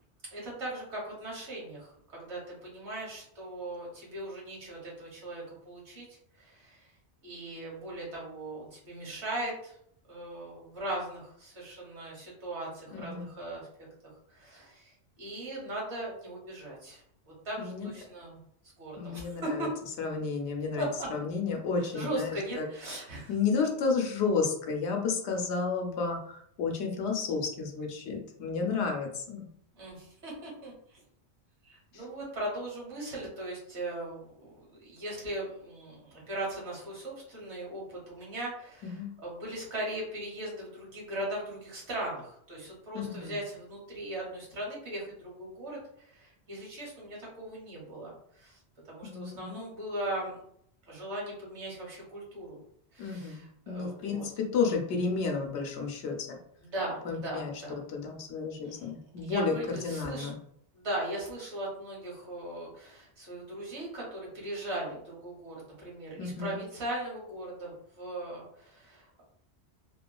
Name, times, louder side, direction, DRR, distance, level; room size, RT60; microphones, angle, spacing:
voice 1, 0.3-6.1 6.4-6.9 7.2-9.8 10.1-13.9 14.3-18.4 18.8-19.7 20.8-20.9 21.9-23.3 29.7-31.0 31.6-48.6 48.9-50.4 50.8-52.6 52.9-54.3 56.6-57.8 58.7-58.8 59.1-60.3 60.7-69.2, right 1 dB, 80° right, -4 dB, 1.5 m, -39 dB
voice 2, 12.9-13.3 17.6-17.9 19.0-19.7 20.0-22.6 23.3-29.5 31.9-32.0 38.8-39.1 42.9-43.4 49.0-49.6 53.0-56.4 57.0-57.5 57.9-59.5 59.8-60.4 66.2-66.6, left 5 dB, 80° left, 2 dB, 0.9 m, -32 dB
2.9 x 2.4 x 2.2 m, 0.68 s
omnidirectional pair, 1.2 m